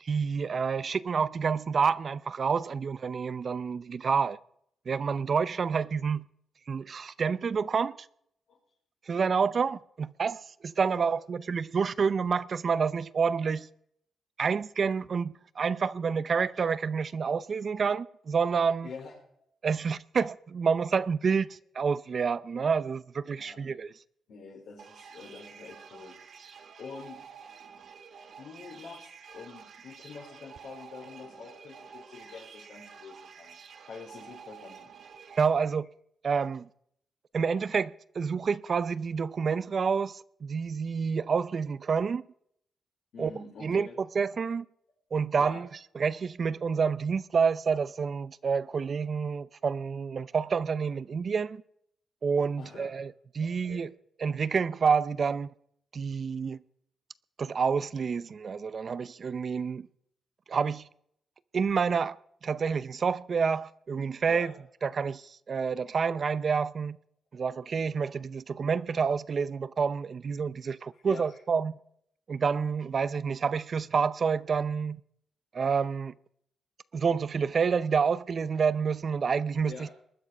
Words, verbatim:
die äh, schicken auch die ganzen Daten einfach raus an die Unternehmen dann digital. Während man in Deutschland halt diesen, diesen Stempel bekommt für sein Auto. Und das ist dann aber auch natürlich so schön gemacht, dass man das nicht ordentlich einscannen und einfach über eine Character Recognition auslesen kann, sondern yeah. es, man muss halt ein Bild auswerten. Ne? Also das ist wirklich schwierig. Nee, das ist, das ist echt cool. Und du machst, und du kümmerst dich dann quasi darum, dass auch künftig das Ganze lösen kann. Kann ich das nicht verstanden? Genau, also ähm, im Endeffekt suche ich quasi die Dokumente raus, die sie auslesen können hm, okay. in den Prozessen. Und dann spreche ich mit unserem Dienstleister, das sind äh, Kollegen von einem Tochterunternehmen in Indien. Und äh, die entwickeln quasi dann die, das Auslesen. Also dann habe ich irgendwie, habe ich in meiner tatsächlichen Software irgendwie ein Feld, da kann ich äh, Dateien reinwerfen und sage, okay, ich möchte dieses Dokument bitte ausgelesen bekommen, in diese und diese Struktur soll es kommen. Und dann, weiß ich nicht, habe ich fürs Fahrzeug dann ähm, so und so viele Felder, die da ausgelesen werden müssen. Und eigentlich müsste ja. ich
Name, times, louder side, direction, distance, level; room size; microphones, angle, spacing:
voice 1, 0.0-4.4 4.9-6.2 6.7-8.0 9.1-13.7 14.4-18.9 19.6-23.9 35.3-35.9 36.2-36.7 37.3-42.2 43.2-43.3 43.6-43.9 44.1-44.6 45.1-45.7 45.9-51.6 52.2-53.9 54.2-55.5 55.9-56.6 57.4-59.9 60.5-60.9 61.5-62.2 62.4-64.5 64.8-67.0 67.3-71.7 72.3-75.0 75.5-76.1 76.9-79.9, right 5 dB, 50° right, 0.6 m, -28 dB
voice 2, 18.8-19.1 23.4-23.6 24.3-26.2 26.8-27.2 28.3-33.6 33.9-34.9 43.1-43.9 45.4-45.6 52.6-52.9 53.7-53.9 64.3-64.5 71.0-71.4 79.7-79.9, left 5 dB, 75° left, 4.7 m, -45 dB
sound 1, 24.8-35.5, right 6 dB, 70° right, 1.7 m, -50 dB
20.0 x 10.5 x 5.4 m
cardioid pair, 75°, 0 cm